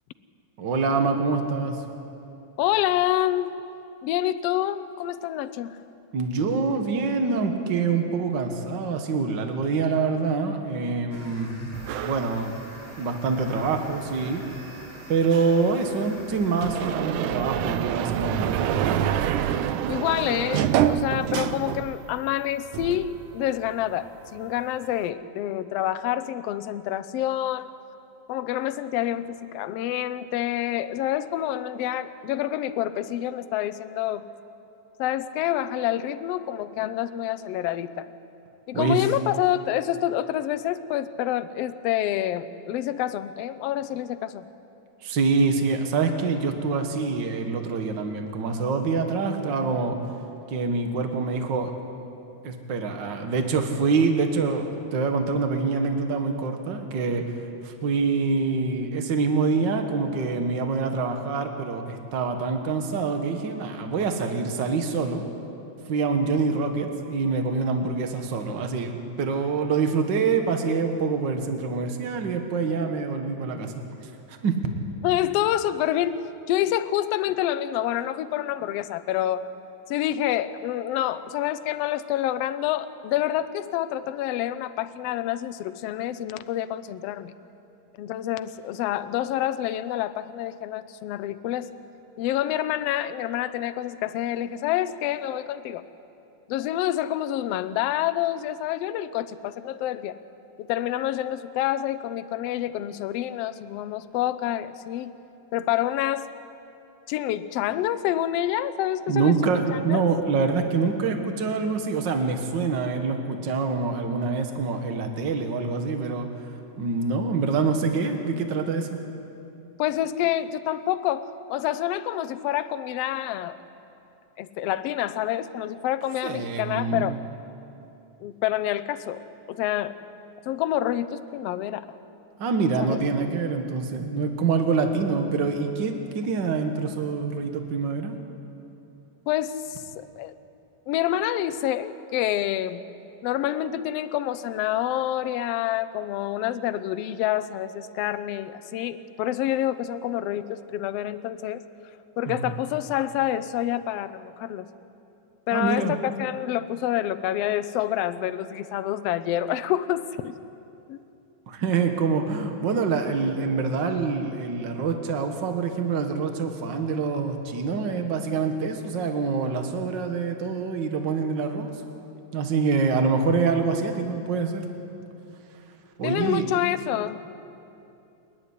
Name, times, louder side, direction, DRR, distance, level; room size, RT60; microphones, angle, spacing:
voice 1, 0.6-1.8 6.1-11.8 12.0-12.5 13.0-14.4 15.1-19.1 38.7-39.0 45.0-50.0 50.5-51.7 52.4-65.3 65.9-73.7 74.3-74.6 109.1-116.5 116.8-119.0 126.2-127.2 132.4-138.2 152.3-152.5 155.5-155.9 161.5-171.7 172.3-174.6 176.0-176.4, right 4 dB, 45° right, 5 dB, 1.8 m, -25 dB
voice 2, 2.6-3.5 4.0-5.8 19.9-27.7 28.3-34.3 35.0-38.1 38.7-44.4 75.0-76.2 76.5-79.5 79.9-87.3 88.0-91.7 92.2-95.8 96.5-100.2 100.6-105.1 105.5-106.3 107.1-110.0 119.8-123.6 124.4-127.2 128.2-129.2 129.5-130.0 130.5-131.9 132.9-133.0 139.3-140.3 140.9-142.8 143.2-151.6 152.2-154.7 155.5-160.4 160.9-161.0 176.0-177.2, left 12 dB, 75° left, 12 dB, 1.5 m, -27 dB
sound 1, 11.1-16.9, left 1 dB, 10° left, 1.9 m, -47 dB
sound 2, 11.7-22.3 22.6-23.9, right 10 dB, 90° right, 2.2 m, -28 dB
29.5 x 10.0 x 9.7 m, 2.7 s
omnidirectional pair, 3.4 m